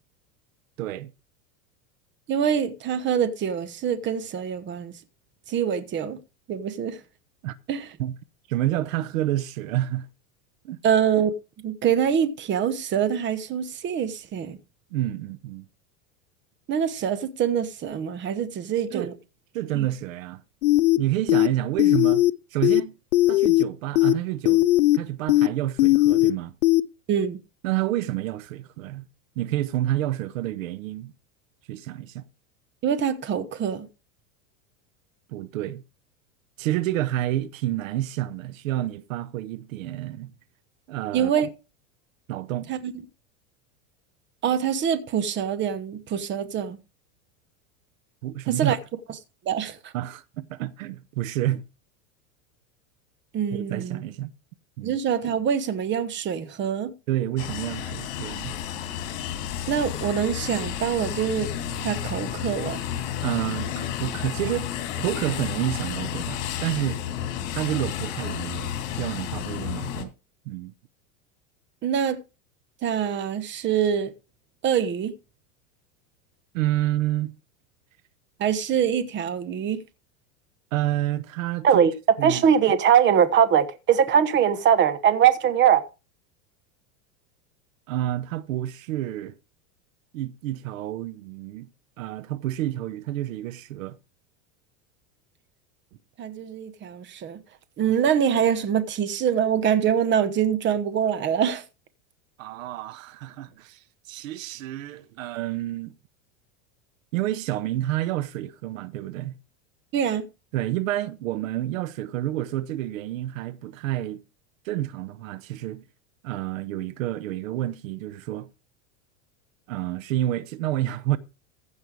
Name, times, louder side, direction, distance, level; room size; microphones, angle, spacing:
voice 1, 0.8-1.1 7.4-7.5 8.0-8.2 8.5-10.1 10.6-10.8 14.9-15.7 18.9-19.1 19.5-20.4 21.0-22.2 22.5-22.9 23.3-24.7 24.9-26.6 27.6-29.1 29.4-31.1 31.7-32.2 35.3-35.8 36.6-40.3 40.9-41.3 42.3-42.7 48.2-48.8 49.9-51.6 53.5-54.3 54.8-55.0 57.1-58.6 63.2-67.0 67.5-70.1 70.4-70.7 76.5-77.3 80.7-81.9 82.2-82.4 87.9-89.3 90.1-91.7 92.0-94.0 102.4-105.9 107.1-109.3 110.5-114.2 114.6-115.8 116.2-118.5 119.7-121.2, right 14 dB, 80° right, 0.9 m, -29 dB
voice 2, 2.3-4.9 5.5-6.2 6.5-7.0 7.7-7.9 10.8-11.3 11.6-14.6 16.7-19.1 19.7-19.9 27.1-27.4 32.8-33.9 41.1-41.5 42.7-42.9 44.4-46.8 48.5-48.8 49.5-49.8 53.3-54.0 54.8-56.9 59.7-61.5 61.8-62.8 71.8-72.2 72.8-74.1 74.6-75.1 78.4-79.8 81.6-81.9 82.2-85.8 96.2-97.4 97.8-101.6 109.9-110.2, right 8 dB, 30° right, 1.1 m, -23 dB
sound 1, 20.6-21.0 21.3-21.5 21.8-22.3 22.6-22.8 23.1-23.6 23.9-24.1 24.4-25.0 25.3-25.5 25.8-26.3 26.6-26.8, left 17 dB, 85° left, 0.7 m, -18 dB
sound 2, 57.4-70.0, left 10 dB, 55° left, 2.7 m, -31 dB
15.0 x 5.6 x 4.8 m
supercardioid pair, 140°, 39 cm